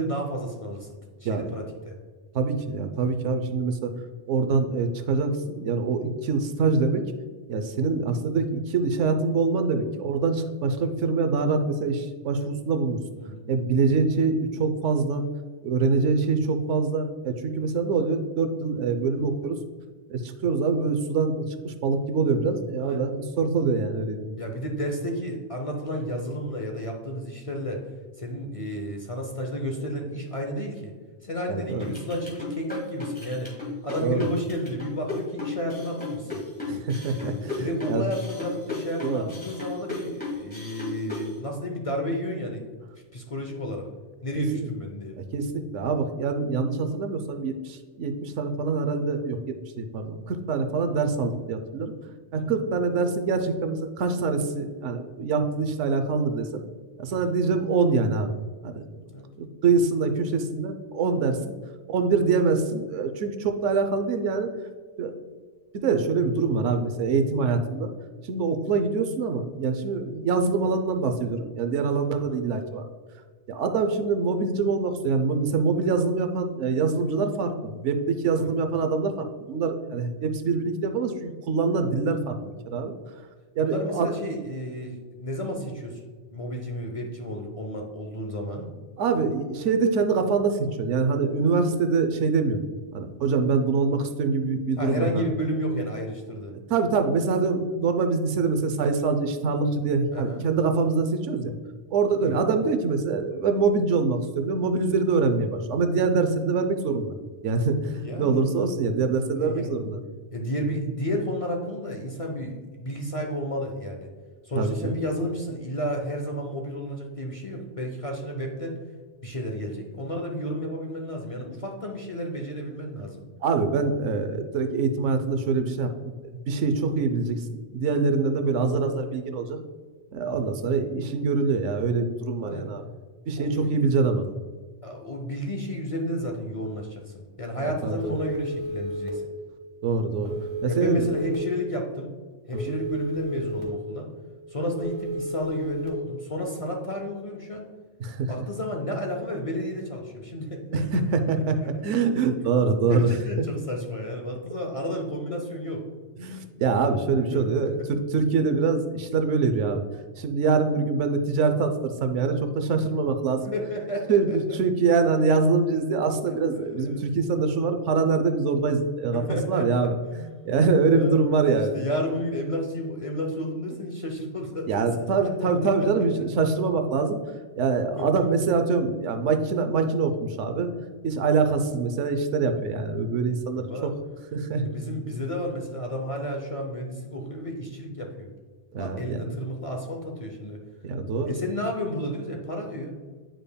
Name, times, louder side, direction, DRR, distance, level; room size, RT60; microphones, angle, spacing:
voice 1, 0.0-2.0 13.2-13.5 17.5-17.7 22.8-23.1 24.4-27.8 28.2-30.9 31.2-33.5 33.8-36.3 37.1-42.7 43.1-43.9 44.2-45.2 52.3-52.6 57.1-57.4 59.1-59.3 66.2-66.4 72.3-72.4 78.3-78.5 83.6-86.0 86.3-88.7 94.8-96.6 100.1-100.5 102.2-102.4 107.9-108.4 109.4-109.8 110.3-114.1 114.4-118.8 119.2-123.3 130.2-130.6 132.4-132.7 133.4-133.8 134.8-139.3 140.6-142.1 142.5-144.1 144.5-147.7 148.3-151.0 151.3-151.4 152.9-155.9 157.3-157.9 163.5-164.6 166.3-167.1 169.1-169.7 170.9-171.2 171.7-175.9 176.1-176.2 177.9-178.3 183.5-183.9 184.6-188.3 188.8-190.6 191.2-193.0, equal, 40° left, 1 dB, 0.6 m, -32 dB
voice 2, 2.3-3.9 4.3-7.1 7.5-13.0 13.5-15.2 15.6-19.6 20.1-24.3 31.5-31.9 34.0-34.3 36.7-38.1 39.0-39.3 44.3-44.7 45.2-51.9 52.3-56.6 57.0-58.3 58.6-59.1 59.4-61.4 61.9-64.5 65.0-65.1 65.7-67.9 68.3-72.9 73.5-83.0 83.6-84.1 89.0-92.6 92.9-95.3 96.7-101.5 101.9-107.1 107.4-110.0 114.6-114.9 123.4-127.4 127.7-129.6 130.1-132.8 133.3-134.3 137.8-138.0 139.8-140.3 140.6-141.1 142.7-142.8 148.0-148.3 150.7-153.1 156.2-159.8 160.2-163.5 164.1-171.7 174.7-177.2 177.6-180.7 181.0-183.9 184.3-184.6 188.7-189.4 190.8-191.4, right 4 dB, 85° right, 7 dB, 1.0 m, -24 dB
sound 1, 31.8-41.3, left 3 dB, 10° left, 1.7 m, -34 dB
Telephone, 138.0-139.1 140.2-141.3 142.5-143.6 144.8-145.9, equal, 60° right, 1.9 m, -32 dB
9.0 x 5.1 x 2.2 m, 1.5 s
omnidirectional pair, 1.2 m